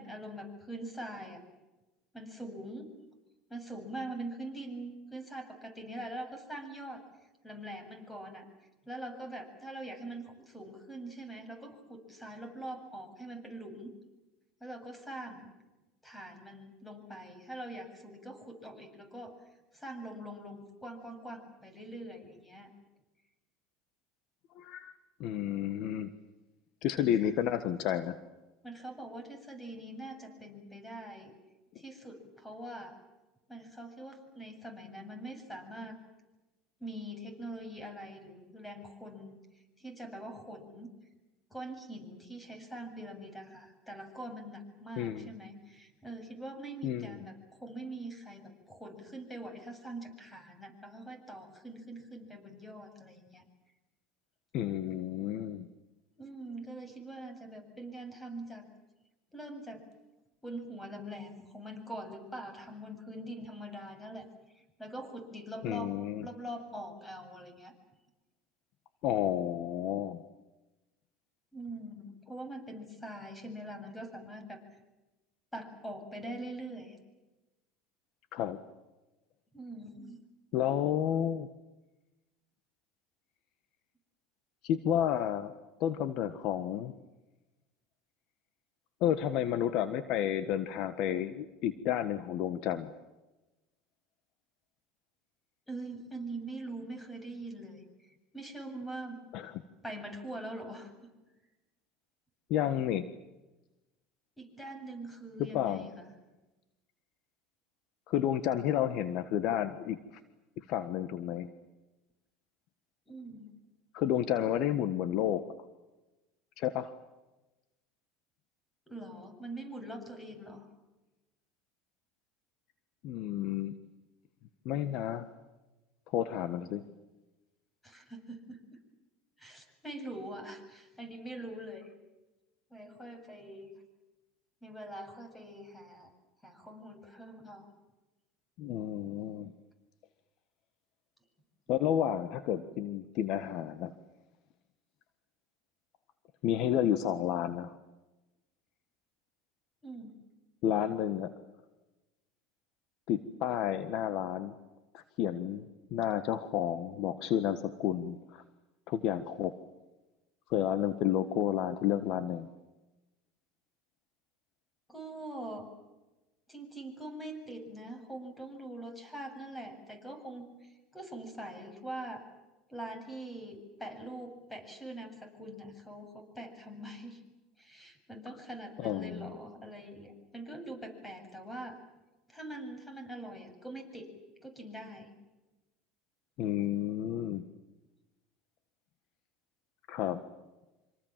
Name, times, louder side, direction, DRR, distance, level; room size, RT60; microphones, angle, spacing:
voice 1, 0.0-1.4 2.1-2.9 3.5-7.0 7.4-8.5 8.9-14.0 14.6-15.5 16.0-19.4 19.7-22.7 27.0-27.1 28.6-31.3 31.7-33.0 33.5-36.0 36.8-39.4 39.8-40.9 41.5-53.4 56.1-58.7 59.3-59.8 60.4-64.3 64.5-65.9 66.2-67.7 71.5-74.6 75.5-77.0 79.5-80.2 95.7-97.8 98.3-99.2 99.8-101.1 104.4-106.1 113.1-113.5 118.9-120.7 127.8-128.6 129.4-131.9 132.7-133.7 134.6-136.1 136.4-137.7 149.8-150.2 164.9-165.7 166.5-172.2 172.7-177.2 177.6-181.8 182.3-184.1 184.4-185.1, right 1 dB, 10° left, 7 dB, 7.5 m, -43 dB
voice 2, 24.6-24.9 25.2-26.1 26.8-28.2 45.0-45.3 46.8-47.3 54.5-55.7 65.6-66.3 69.0-70.2 78.3-78.6 80.5-81.5 84.6-85.5 85.8-86.9 89.0-92.9 99.3-99.5 102.5-103.1 105.4-105.9 108.1-110.0 110.6-111.5 113.9-115.4 116.6-116.9 123.0-123.7 124.6-125.3 126.1-126.8 138.6-139.5 141.7-143.9 146.4-147.7 150.6-151.3 153.1-154.5 154.9-155.6 155.9-158.4 158.9-159.5 160.5-162.5 178.8-179.3 186.4-187.4 189.9-190.2, left 10 dB, 60° left, 12 dB, 1.5 m, -31 dB
26.5 x 26.0 x 7.6 m, 1.1 s
supercardioid pair, 110°, 0 cm